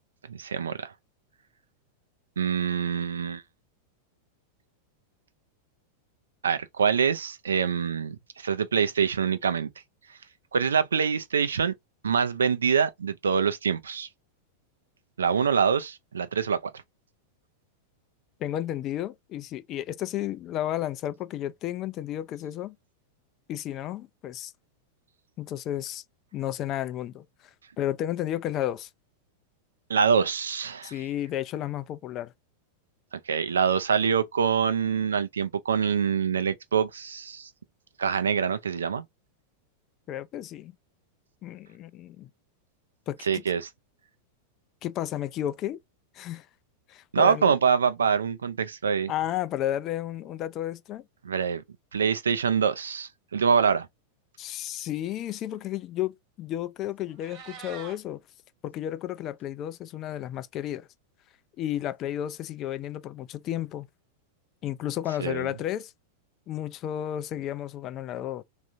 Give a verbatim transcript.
Pensémosla. Mm, a ver, ¿cuál es? em, esta es de PlayStation únicamente. ¿Cuál es la PlayStation más vendida de todos los tiempos? ¿La uno, la dos, la tres o la cuatro? Tengo entendido, y si, y esta sí la voy a lanzar porque yo tengo entendido que es eso, y si no, pues entonces no sé nada del mundo. Pero tengo entendido que es la dos. La dos. Sí, de hecho la más popular. Ok, la dos salió con, al tiempo con el Xbox caja negra, ¿no? ¿Qué se llama? Creo que sí. Mm, Pues, ¿qué, Sí, qué- que es. qué pasa? ¿Me equivoqué? Para No, como no. para, dar un contexto ahí. Ah, para darle un, un dato extra. Veré, PlayStation dos. Última palabra. Sí, sí, porque yo, yo creo que yo ya había escuchado eso, porque yo recuerdo que la Play dos es una de las más queridas y la Play dos se siguió vendiendo por mucho tiempo. Incluso cuando salió la Sí. tres muchos seguíamos jugando en la dos.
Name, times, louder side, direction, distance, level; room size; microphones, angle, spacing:
voice 1, 0.3-0.9 2.4-3.4 6.4-9.7 10.5-11.7 12.0-14.1 15.2-16.7 29.9-30.9 33.1-37.5 38.0-39.0 43.3-43.7 47.1-49.1 51.2-51.6 51.9-53.9 65.2-65.5, right 6 dB, 70° right, 0.4 m, -25 dB
voice 2, 18.4-22.8 23.5-24.5 25.4-26.0 26.3-27.3 27.8-28.9 30.8-32.3 40.1-40.7 41.4-42.3 43.1-43.4 44.8-45.8 46.1-46.5 46.9-47.5 49.1-51.0 54.4-58.2 58.6-60.9 61.6-63.9 64.6-65.9 66.5-68.4, left 12 dB, 35° left, 0.4 m, -32 dB
Meow, 57.0-58.0, right 7 dB, 40° right, 1.1 m, -44 dB
3.4 x 2.5 x 2.6 m
figure-of-eight pair, 90°, 0 cm